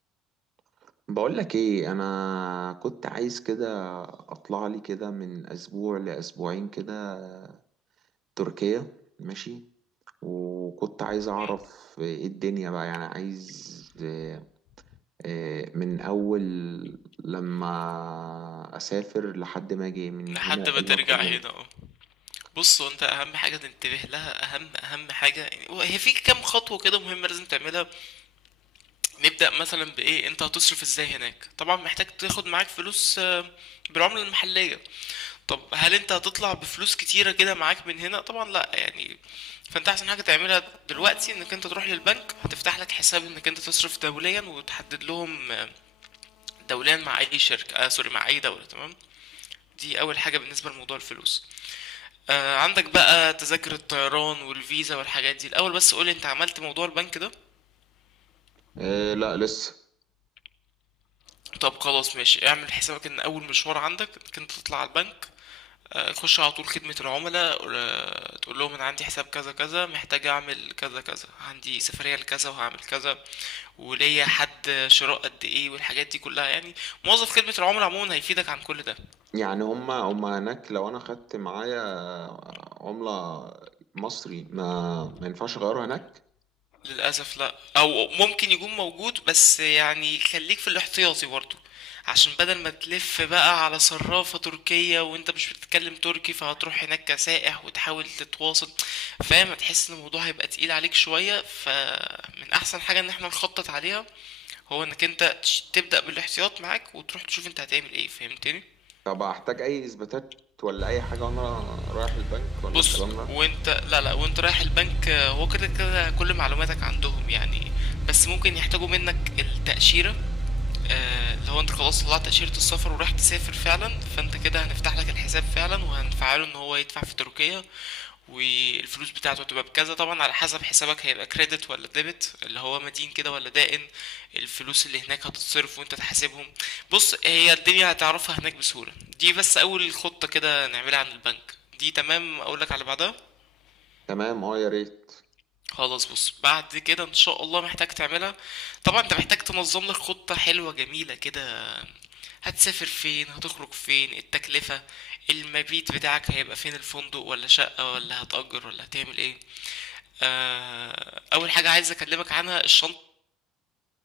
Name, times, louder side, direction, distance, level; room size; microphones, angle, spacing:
voice 1, 1.1-7.6 8.4-8.9 9.2-9.6 10.2-14.4 15.2-17.0 17.2-21.4 58.8-59.7 79.3-83.7 83.9-86.0 109.1-110.2 110.6-113.3 144.1-145.2, right 8 dB, 50° right, 0.8 m, -31 dB
voice 2, 20.3-21.5 22.3-28.2 29.2-31.3 31.6-45.7 46.7-48.9 49.2-49.5 49.8-57.3 61.5-65.1 65.4-79.0 86.8-91.4 91.7-108.6 112.7-120.2 120.8-141.4 141.8-143.2 145.7-162.9, left 11 dB, 65° left, 0.6 m, -26 dB
sound 1, 110.8-126.3, right 1 dB, ahead, 0.7 m, -28 dB
15.0 x 10.0 x 8.1 m
hypercardioid pair, 75°, 0 cm